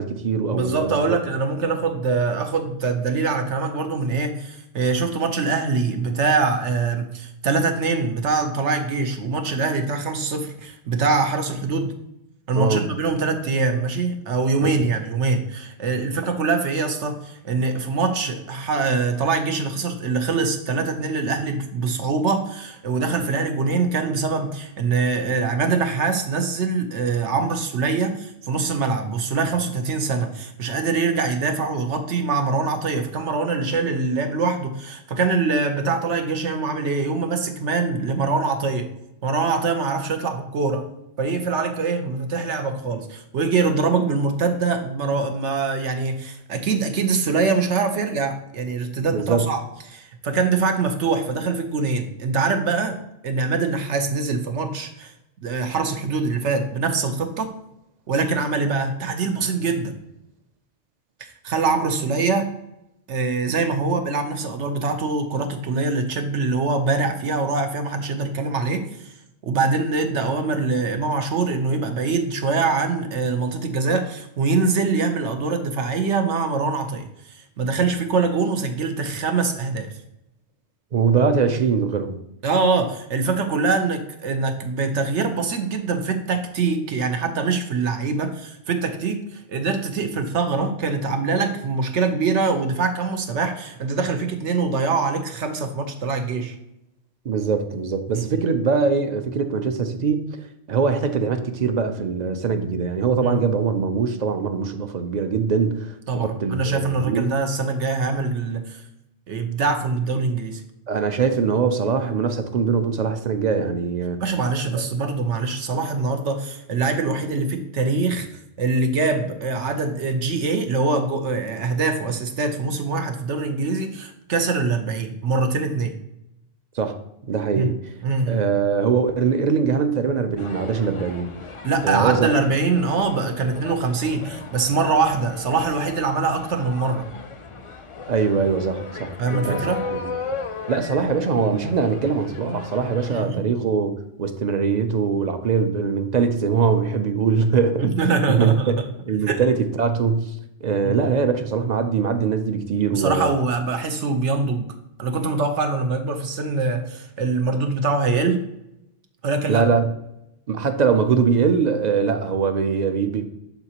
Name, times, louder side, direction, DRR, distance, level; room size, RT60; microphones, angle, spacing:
voice 1, 0.0-1.2 12.5-12.9 14.6-14.9 49.1-49.5 80.9-82.2 97.3-100.2 100.7-107.3 110.9-114.2 114.7-114.8 126.8-127.0 127.3-127.7 128.3-131.3 131.8-132.3 138.1-139.6 139.9-140.1 140.7-147.9 148.3-148.8 149.1-150.3 150.6-153.3 159.5-159.9 160.5-163.3, right 6 dB, 50° right, 9 dB, 0.6 m, -22 dB
voice 2, 0.5-11.9 12.5-38.9 39.2-40.9 41.2-49.6 49.9-53.0 53.2-55.1 55.4-57.5 58.1-59.9 61.2-62.5 63.1-69.1 69.4-79.9 82.4-96.6 98.1-98.3 103.2-103.4 106.1-108.8 109.3-110.6 114.2-118.3 118.6-125.9 127.5-127.8 128.0-128.4 131.6-137.1 139.2-139.8 143.1-143.4 147.8-148.8 149.3-149.4 150.8-151.1 152.9-154.7 155.0-158.4 159.2-159.7, right 4 dB, 85° right, 7 dB, 1.2 m, -23 dB
sound 1, 130.4-143.2, left 4 dB, 45° left, 0.4 m, -36 dB
11.5 x 3.9 x 2.9 m, 0.82 s
omnidirectional pair, 1.2 m